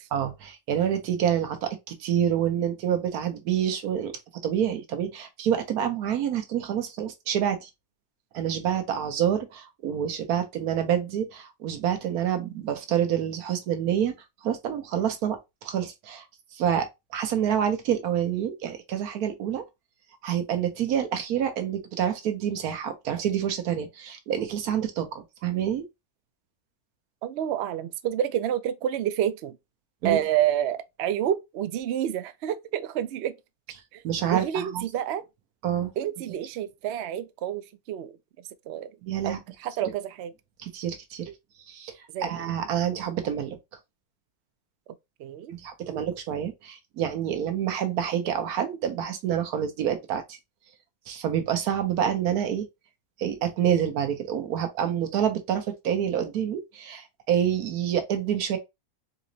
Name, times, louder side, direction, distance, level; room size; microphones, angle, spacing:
voice 1, 0.1-7.7 8.3-14.1 14.4-16.2 16.5-19.6 20.2-25.8 30.0-30.2 34.0-34.9 35.6-35.9 39.0-39.4 40.6-41.3 41.7-41.9 42.2-43.6 45.5-50.4 51.1-52.7 53.2-58.6, right 9 dB, 85° right, 1.3 m, -27 dB
voice 2, 27.2-29.6 30.0-33.4 33.9-34.0 34.3-35.2 36.0-38.2 38.7-38.9 39.2-40.3 42.1-42.5 45.2-45.5, right 10 dB, 70° right, 0.6 m, -29 dB
4.1 x 2.9 x 2.6 m
omnidirectional pair, 1.6 m